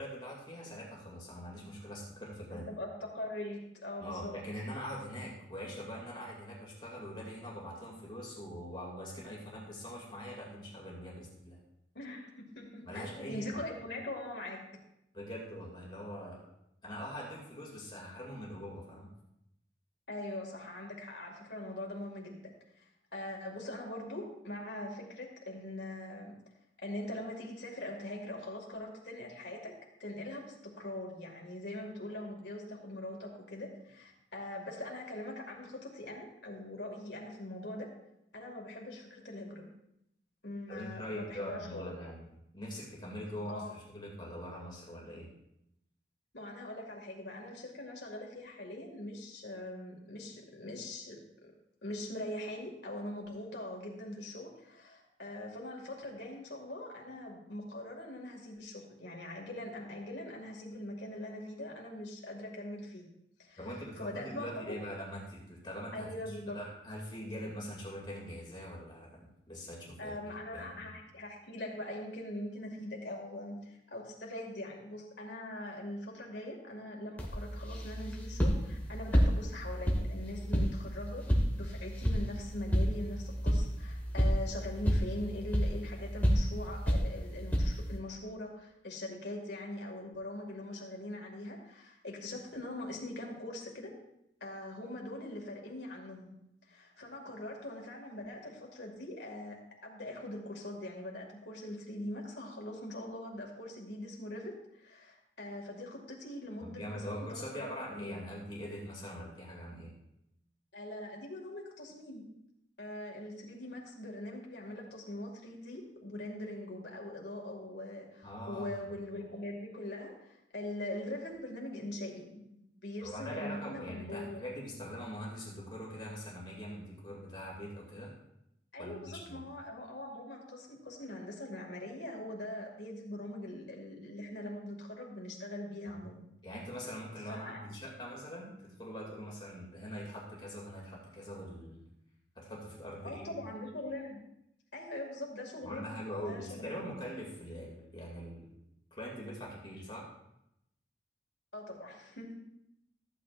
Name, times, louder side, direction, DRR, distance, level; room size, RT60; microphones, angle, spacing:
voice 1, 0.0-2.7 4.0-11.6 12.8-13.6 15.1-16.4 16.8-19.1 40.7-42.3 42.5-45.3 63.6-70.2 70.5-70.9 106.6-109.9 118.2-118.8 123.0-128.1 128.8-129.4 135.9-136.0 136.4-141.8 142.3-143.4 145.6-148.5 148.9-150.1, equal, 25° left, -3 dB, 2.4 m, -43 dB
voice 2, 2.6-4.4 11.9-14.7 20.1-22.8 23.1-26.3 26.8-37.9 38.3-39.7 40.4-42.1 43.5-43.7 46.3-51.5 51.8-63.1 63.4-64.8 65.9-66.6 70.0-81.2 81.5-93.9 94.4-96.4 96.7-108.2 110.7-112.3 112.8-124.5 128.7-136.2 137.3-137.6 143.0-144.2 144.7-145.9 146.2-146.8 151.5-152.4, left 1 dB, 75° left, 0 dB, 2.2 m, -42 dB
sound 1, 77.2-88.0, equal, 10° left, 1.3 m, -31 dB
14.0 x 8.8 x 2.5 m, 0.80 s
head